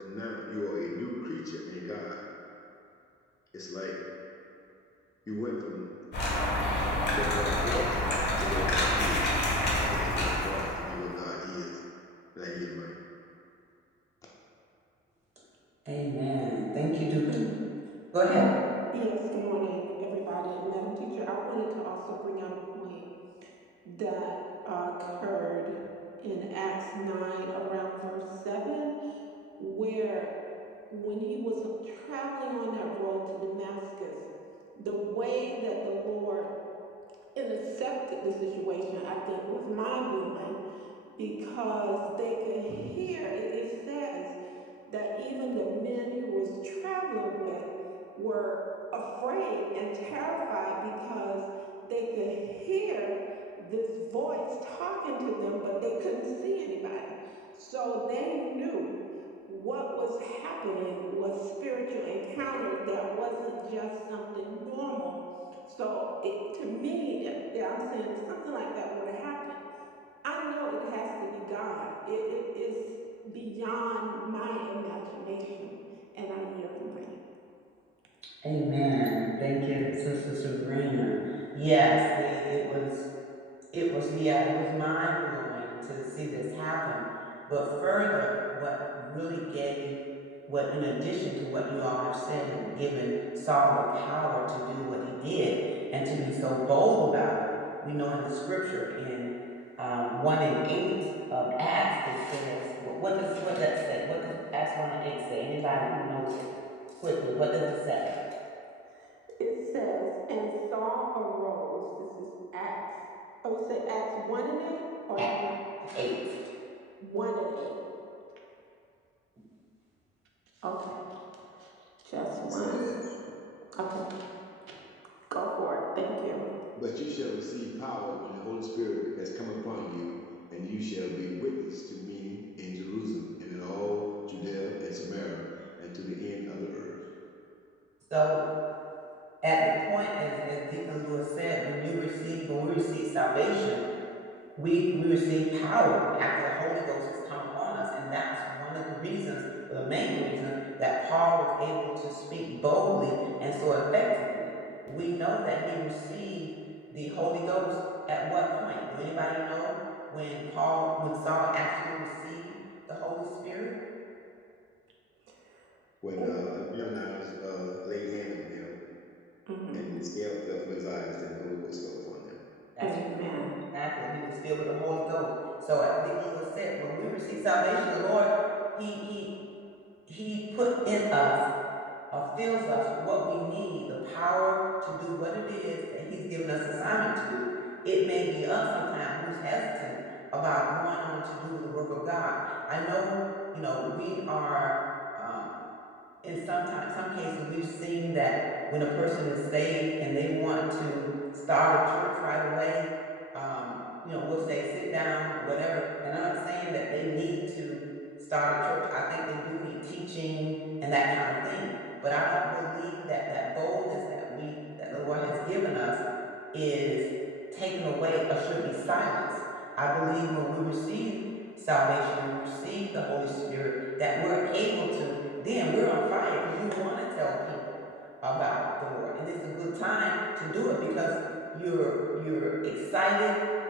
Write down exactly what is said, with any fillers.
now you are a new creature in God. It's like you went from the what God is. Like you, man. Amen. Thank you, Duke. Go ahead. Yes, good morning, everybody. Madam Teacher, I wanted to also bring out a point that occurred in Acts nine around verse seven, where when he was traveling on that road to Damascus, the way that the Lord intercepted the situation, I think, was mind-blowing, because they could hear, it, it says that even the men he was traveling with were afraid and terrified because they could hear this voice talking to them, but they couldn't see anybody. So they knew what was happening was spiritual encounter that wasn't just something normal. So it, to me, if, yeah, I'm saying if something like that were to happen, I know it has to be God. It, it is beyond my imagination, and I yield the mic. Amen. Thank you, Sister Sabrina. Yes, it, it was, it was, yeah, it was mind blowing to see this happen. But further, what really gave, what in addition to what you all have said and given Saul the power to do what he did and to be so bold about it, we know in the scripture in um, one and eight of Acts it says, what does what does that say? What does Acts one and eight say? Anybody who knows it quickly, what does it say? It says, and Saul arose. This is Acts. I would say Acts one and eight or Acts eight. One and eight. Okay. Just one. Okay. Go for it. Thank you. But you shall receive power when the Holy Spirit has come upon you, and you shall be witnesses to me in Jerusalem and in all Judea and Samaria and to the end of the earth. So, at the point, as, as Deacon Lewis said, when you receive, when we receive salvation, we, we receive power after the Holy Ghost has come upon us, and that's one of the reasons, or the main reason, that Paul was able to speak boldly and so effectively. We know that he received the Holy Ghost at what point? Do anybody know when Paul, when Saul actually received the Holy Spirit? When uh, Ananias uh, laid hands on him, mm-hmm. and the scale fell from his eyes, and the Holy Ghost fell upon him. That's Amen. Exactly. He was filled with the Holy Ghost. So as Deacon Lewis said, when we receive salvation, the Lord, He He He put in us or fills us with what we need, the power to do what it is that He's given us assignment to do. It may be us sometimes who's hesitant about going on to do the work of God. I know, you know, we are, um, in sometimes, some cases we've seen that when a person is saved and they want to start a church right away, um, you know, we'll say sit down, whatever. And I'm not saying that they need to start a church. I think they do need teaching and that kind of thing. But I don't believe that that boldness that we, that the Lord has given us is taken away or should be silenced. I believe when we receive salvation, when we receive the Holy Spirit, that we're able to, then we're on fire because you want to tell people about the Lord. And it's a good time to do it because you're you're excited,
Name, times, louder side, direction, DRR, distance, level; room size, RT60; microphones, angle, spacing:
voice 1, 0.0-2.2 3.5-4.1 5.3-5.9 7.1-9.3 9.7-11.8 12.4-13.0 122.5-123.0 126.8-130.2 130.5-137.1 166.0-168.8 169.7-172.4, left 2 dB, 15° left, -4 dB, 0.3 m, -36 dB
sound 1, 6.1-11.1, left 1 dB, 60° left, 0.7 m, -28 dB
voice 2, 15.9-17.4 18.1-18.5 78.4-83.0 83.7-87.0 87.5-89.9 90.5-97.5 97.8-99.3 99.8-100.9 101.3-106.5 107.0-108.2 115.2-115.3 115.8-116.4 138.1-138.4 139.4-143.8 144.6-149.4 149.7-150.5 150.8-154.5 154.8-156.5 156.9-157.8 158.1-159.7 160.1-162.6 162.9-163.7 172.8-172.9 173.7-175.3 175.6-178.3 178.8-179.3 180.1-181.4 182.1-187.4 187.8-190.0 190.3-193.2 193.5-194.7 195.2-195.5 196.2-198.3 198.7-201.1 201.5-202.9 203.3-207.8 208.3-210.6 210.8-211.7 212.0-216.0 216.5-217.0 217.5-219.2 219.8-221.2 221.6-227.8 228.2-231.1 231.5-233.3, right 1 dB, 35° right, -5 dB, 0.7 m, -29 dB
voice 3, 18.9-23.0 23.4-23.5 23.8-24.4 24.6-25.8 26.2-29.2 29.6-30.3 30.9-34.2 34.8-36.5 37.4-40.6 41.2-44.5 44.9-47.6 48.2-48.6 48.9-51.4 51.9-53.2 53.6-57.1 57.6-58.9 59.5-65.2 65.8-69.6 70.2-72.8 73.2-75.8 76.1-77.1 108.9-109.1 109.4-112.3 112.5-112.8 113.4-114.8 115.1-115.5 117.0-117.8 120.6-121.0 121.6-121.7 122.0-122.8 123.7-124.3 124.7-124.8 125.3-126.5 165.5-165.6 166.2-166.3 169.5-169.8 172.8-173.6, right 3 dB, 85° right, -1 dB, 0.5 m, -33 dB
3.1 x 2.0 x 3.0 m, 2.6 s
cardioid pair, 90°, 20 cm